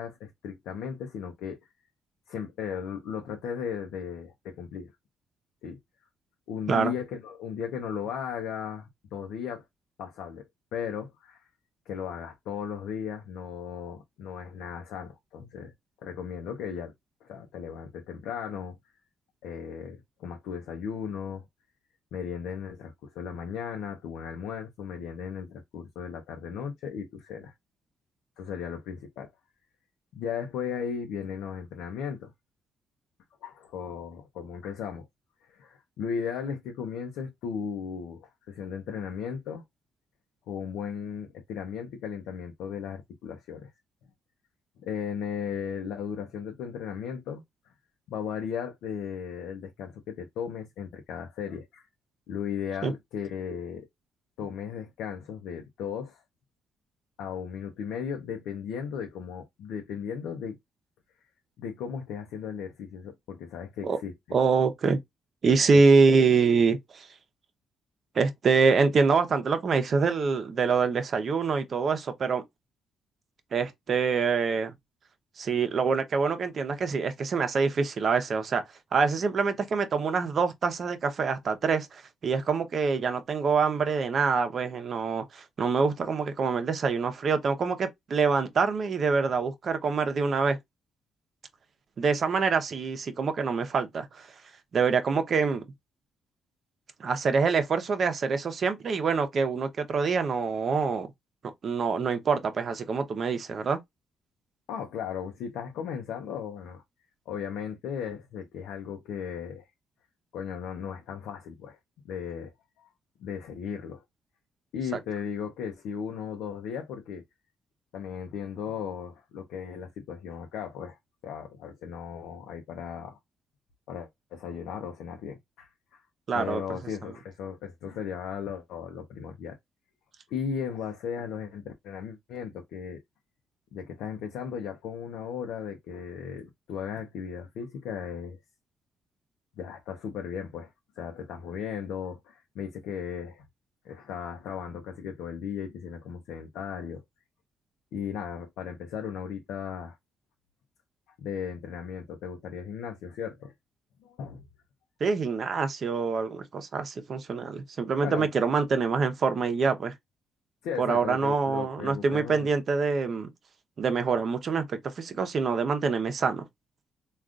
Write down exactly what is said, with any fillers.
estrictamente, sino que siempre, eh, lo traté de, de, de cumplir, ¿sí? Un, claro. día que no, un día que no lo haga, dos días, pasable, pero que lo hagas todos los días no, no es nada sano. Entonces te recomiendo que ya, o sea, te levantes temprano, eh, comas tu desayuno, merienda en el transcurso de la mañana, tu buen almuerzo, merienda en el transcurso de la tarde-noche y tu cena. Eso sería lo principal. Ya después de ahí vienen los entrenamientos. O, ¿Cómo empezamos? Lo ideal es que comiences tu sesión de entrenamiento con un buen estiramiento y calentamiento de las articulaciones. En el, la duración de tu entrenamiento va a variar del descanso que te tomes entre cada serie. Lo ideal es que tomes descansos de dos a un minuto y medio, dependiendo de cómo, dependiendo de, de cómo estés haciendo el ejercicio, porque sabes que existe. Oh, ok. Y si este, entiendo bastante lo que me dices del, de lo del desayuno y todo eso, pero este sí, lo bueno, qué bueno que entiendas que sí, es que se me hace difícil a veces, o sea, a veces simplemente es que me tomo unas dos tazas de café, hasta tres, y es como que ya no tengo hambre de nada, pues no, no me gusta como que comerme el desayuno frío, tengo como que levantarme y de verdad buscar comer de una vez. De esa manera sí, sí como que no me falta. Debería como que hacer es el esfuerzo de hacer eso siempre, y bueno, que uno que otro día no, no, no, no importa, pues así como tú me dices, ¿verdad? Oh, claro, si estás comenzando, bueno, obviamente sé que es algo que, coño, no, no es tan fácil, pues, de, de seguirlo. Y Exacto. te digo que sí, uno o dos días, porque también entiendo lo que es la situación acá, pues, o sea, a veces no hay para, para desayunar o cenar bien. Claro, Pero pues sí, eso, eso, eso sería lo, lo, lo primordial. Y en base a los entrenamientos, que ya que estás empezando, ya con una hora de que tú hagas actividad física, es, ya está súper bien, pues. O sea, te estás moviendo, me dice que estás trabajando casi que todo el día y te sientes como sedentario. Y nada, para empezar, una horita de entrenamiento. ¿Te gustaría el gimnasio, cierto? Sí, gimnasio, algunas cosas así funcionales. Simplemente Claro. me quiero mantener más en forma y ya, pues. Sí, Por exacto, ahora lo que, lo no, que no estoy muy buscas. pendiente de, de mejorar mucho mi aspecto físico, sino de mantenerme sano.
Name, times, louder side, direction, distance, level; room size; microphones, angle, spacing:
voice 1, 0.0-1.6 2.3-4.9 5.6-5.8 6.5-9.6 10.0-11.4 11.9-15.7 16.0-16.9 17.2-18.8 19.4-21.5 22.1-27.5 28.4-29.3 30.1-32.3 33.4-35.1 35.5-39.6 40.5-43.7 44.8-47.4 48.1-51.9 52.3-53.9 54.4-56.2 57.2-60.6 61.6-64.4 65.7-65.8 104.7-106.8 107.3-109.7 110.3-111.8 112.0-112.5 113.2-114.0 114.7-117.2 117.9-123.2 123.9-126.0 126.3-129.6 130.3-133.0 133.7-138.4 139.6-140.7 141.0-143.4 143.8-147.0 147.9-150.0 151.2-153.5 154.0-154.5 158.0-158.3 160.6-162.5, left 7 dB, 85° left, 0.6 m, -36 dB
voice 2, 64.3-65.0 65.4-67.1 68.1-72.4 73.5-74.7 75.4-78.6 78.9-90.6 92.0-94.3 94.7-95.6 97.0-101.1 101.6-103.8 126.3-126.6 155.0-159.9 160.8-163.3 163.8-166.5, right 5 dB, 50° right, 0.7 m, -25 dB
3.6 x 2.4 x 2.4 m
cardioid pair, 90°, 0 cm